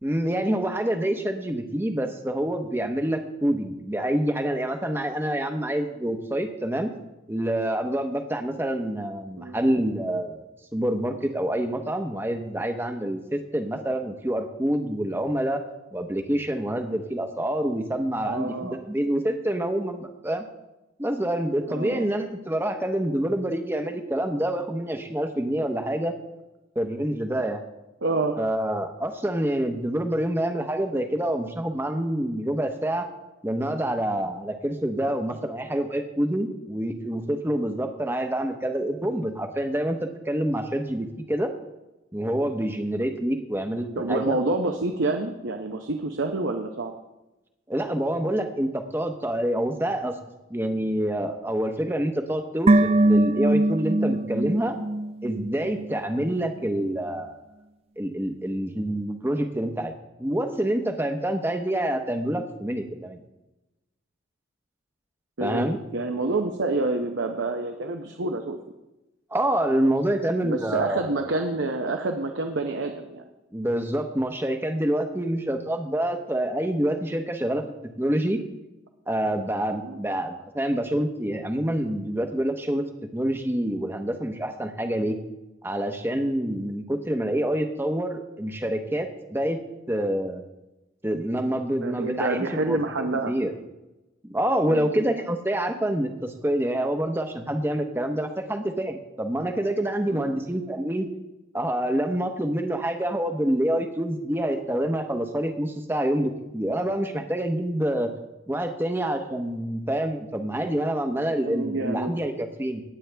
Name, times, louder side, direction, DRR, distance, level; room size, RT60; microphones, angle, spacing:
voice 1, 0.0-6.9 7.3-10.5 10.7-15.6 15.9-20.4 21.0-26.1 26.7-27.6 28.4-33.1 33.4-41.5 42.1-44.4 47.7-50.1 50.5-54.7 55.2-57.4 58.0-59.9 60.2-63.2 65.4-65.8 69.3-71.3 73.5-77.6 78.0-78.4 79.1-82.8 83.1-85.2 85.6-89.6 89.9-90.5 91.0-93.5 94.2-101.1 101.5-108.1 108.5-112.8, right 1 dB, 10° right, 6 dB, 0.9 m, -27 dB
voice 2, 18.2-18.8 21.7-22.1 28.0-28.4 44.0-46.9 65.4-68.6 70.4-73.2 79.8-80.0 91.8-93.3 94.7-94.9 100.1-100.3 111.4-112.1, right 2 dB, 75° right, 4 dB, 0.8 m, -28 dB
sound 1, 52.7-56.0 56.2-56.3, right 2 dB, 30° right, 0.3 m, -22 dB
18.5 x 8.7 x 3.4 m, 1.0 s
head